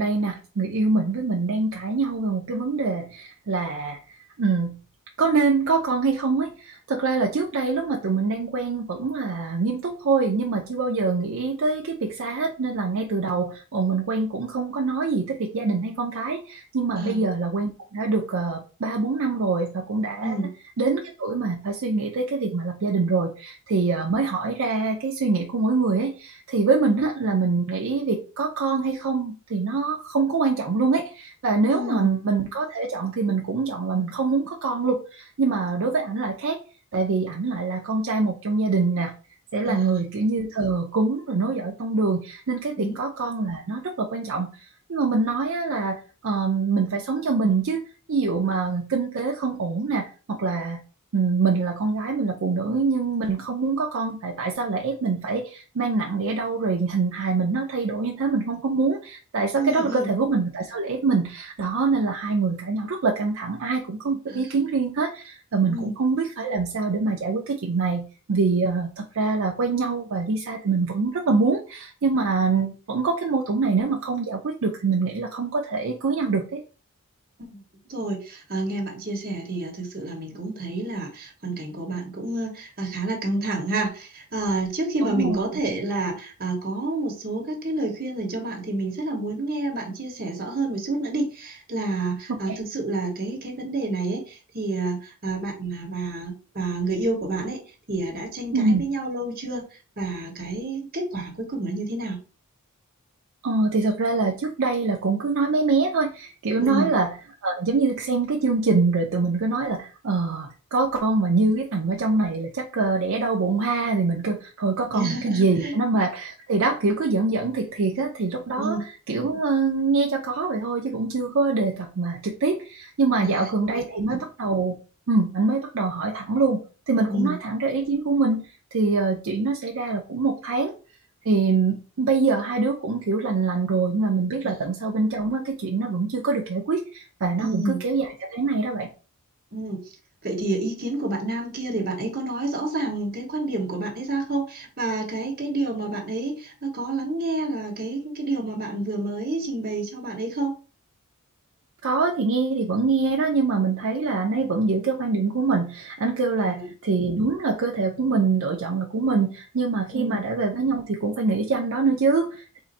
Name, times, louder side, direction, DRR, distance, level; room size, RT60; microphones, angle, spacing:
voice 1, 0.0-4.0 4.4-4.8 5.2-20.3 20.8-36.6 36.9-39.1 39.5-47.8 48.1-50.8 51.1-76.6 85.0-85.4 92.3-92.6 98.5-98.8 103.4-107.1 107.4-124.8 125.1-126.6 126.9-130.7 131.2-138.9 151.8-162.6, right 4 dB, 60° right, 2 dB, 0.5 m, -24 dB
voice 2, 31.7-32.1 39.6-39.8 42.8-42.9 59.6-60.1 64.3-64.4 65.7-65.9 77.4-77.6 77.9-97.6 97.9-99.6 100.0-102.2 106.6-106.9 114.9-115.7 118.6-118.8 123.2-123.8 124.1-124.2 127.1-127.3 137.4-137.8 139.5-139.8 140.2-150.5 156.4-156.7 159.9-160.2, right 2 dB, 40° right, 1 dB, 1.1 m, -29 dB
3.7 x 2.5 x 4.1 m, 0.35 s
head